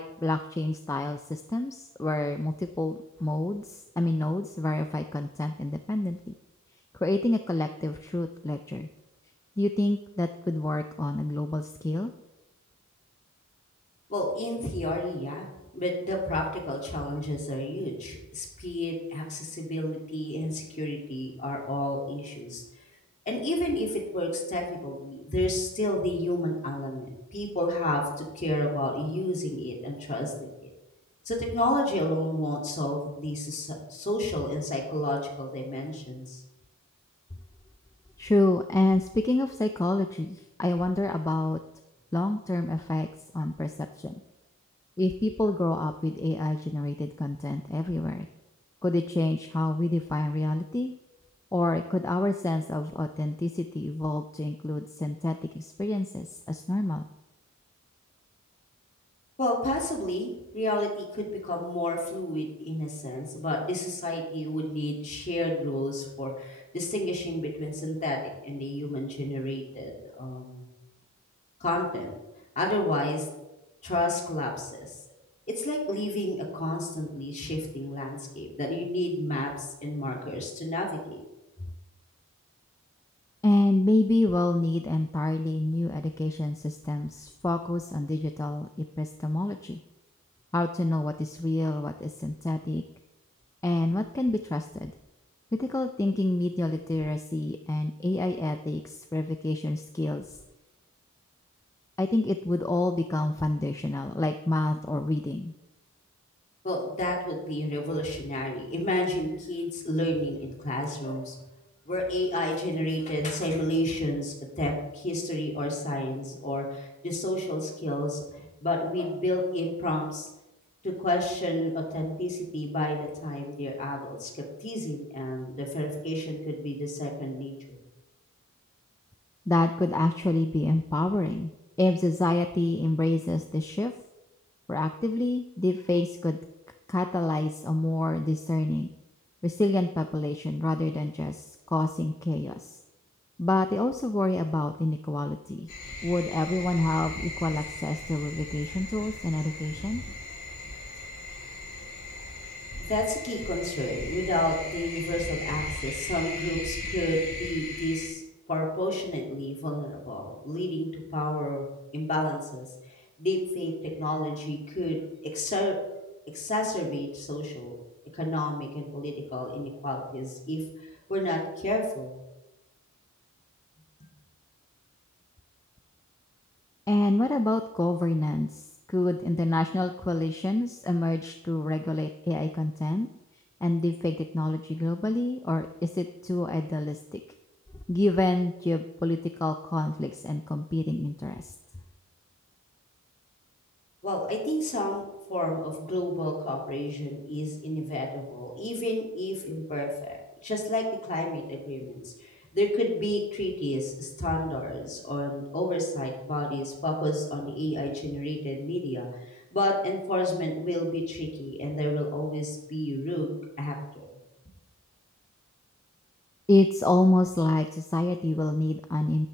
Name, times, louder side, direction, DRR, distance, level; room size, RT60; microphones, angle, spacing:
voice 1, 0.0-6.3 6.9-8.9 9.6-12.1 38.2-41.6 42.1-43.1 43.3-44.1 45.0-48.3 48.8-50.9 51.5-57.0 83.4-89.8 90.5-92.8 93.6-94.9 95.5-100.4 102.0-105.5 129.5-131.5 131.8-133.9 134.7-136.4 136.9-138.9 139.4-142.8 143.4-145.7 146.0-150.0 176.9-183.1 183.6-187.2 187.9-191.5 216.5-219.3, left 2 dB, 15° left, 7 dB, 0.4 m, -27 dB
voice 2, 14.1-15.5 15.7-22.6 23.3-28.0 28.4-30.7 31.3-36.4 59.4-68.2 68.4-70.7 71.6-72.1 72.6-73.2 73.8-75.0 75.6-81.2 106.6-111.3 111.9-120.3 120.8-127.8 152.9-158.2 158.5-161.7 161.9-162.7 163.2-163.7 164.0-165.0 165.3-165.8 166.3-167.8 168.1-170.6 171.1-172.2 194.0-200.2 200.4-214.1, left 1 dB, 35° left, 0 dB, 2.5 m, -30 dB
sound 1, 145.7-158.1, left 2 dB, 75° left, 4.5 m, -38 dB
12.0 x 11.5 x 3.4 m, 0.98 s
head